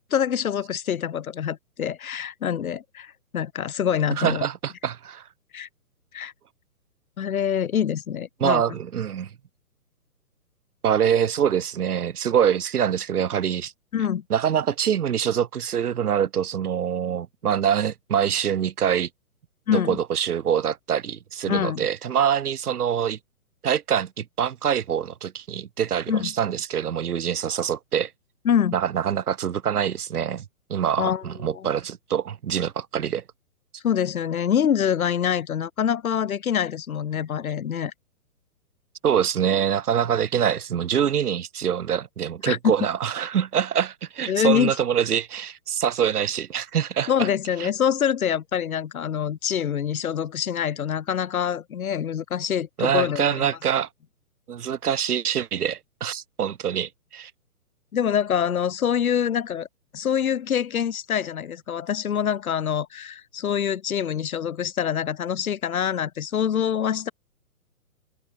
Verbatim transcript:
とだけ所属していたことがあって、なんで、なんかすごいなと思って。バレエいいですね。まあ、なんかうん。バレエ、そうですね、すごい好きなんですけど、やはり、うん。なかなかチームに所属するとなると、その、まあ、なん毎週にかいどこうん。どこ集合だったりすうん。るので、たまにその、い体育館一般開放の時に行ってたりうん。はしたんですけれども、友人さ誘って、うん。なかなかなか続かないですね。今は、ああ、もっぱらずっとジムばっかりで。そうですよね。人数がいないとなかなかできないですもんね、バレエね。そうですね。なかなかできないです。もうじゅうににん必要で、でも結構なそんなじゅうに友達誘えないし。そうですよね。そうするとやっぱりなんかあの、チームに所属しないとなかなかね、難しいところではあなかります。なか難しい趣味で、本当に。でもなんかあの、そういうなんか、そういう経験したいじゃないですか。私もなんかあの、そういうチームに所属したらなんか楽しいかななんて想像はした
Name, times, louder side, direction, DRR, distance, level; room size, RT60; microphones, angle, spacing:
voice 1, 0.0-4.4 5.5-5.7 6.1-6.3 7.2-8.6 13.9-14.2 19.7-20.0 21.5-21.9 26.1-26.3 28.4-28.8 31.0-31.2 31.5-31.7 33.8-37.9 42.4-42.7 44.3-44.7 47.1-53.5 57.9-59.7 59.9-67.1, left 8 dB, 70° left, 1.4 m, -25 dB
voice 2, 4.2-5.2 8.4-9.3 10.8-13.7 14.3-19.1 19.7-23.2 23.6-28.1 28.7-30.4 30.7-33.2 39.0-47.3 47.6-47.7 52.8-53.9 54.5-57.3, right 8 dB, 85° right, 1.1 m, -25 dB
open air
hypercardioid pair, 160°, 44 cm